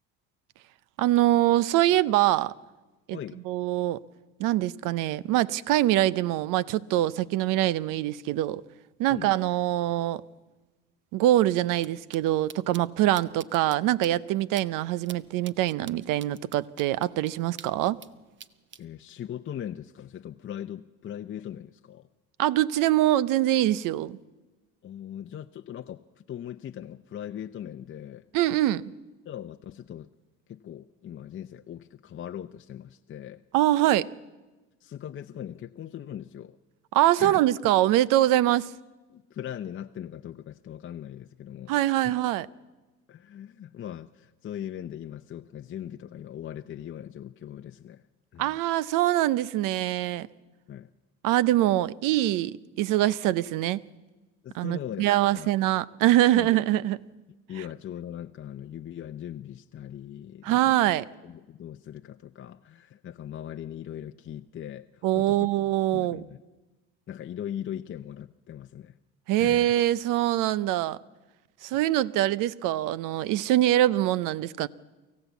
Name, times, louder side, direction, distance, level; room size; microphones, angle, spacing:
voice 1, 1.0-2.5 3.1-3.2 3.5-4.0 4.4-8.6 9.0-10.2 11.1-18.0 22.4-24.2 28.3-28.8 33.5-34.1 36.9-38.7 41.7-42.5 48.4-50.3 51.2-53.8 54.5-57.0 60.4-61.1 65.0-66.2 69.3-71.0 71.6-74.7, right 14 dB, 75° right, 0.8 m, -24 dB
sound 1, 11.8-11.9 12.1-12.2 12.5-12.8 13.2-13.8 14.0-14.1 14.6-14.7 15.0-15.2 15.4-18.1 18.4-18.8, right 7 dB, 35° right, 0.8 m, -44 dB
voice 2, 18.8-22.1 24.8-28.3 29.3-30.1 30.5-33.4 34.8-36.6 37.2-37.4 39.1-42.1 43.1-48.0 48.3-48.5 50.7-50.9 54.4-55.5 56.3-56.5 57.5-60.6 61.2-66.4 67.1-69.0 69.4-69.7, left 10 dB, 40° left, 0.6 m, -40 dB
24.0 x 15.0 x 8.2 m
supercardioid pair, 85°, 32 cm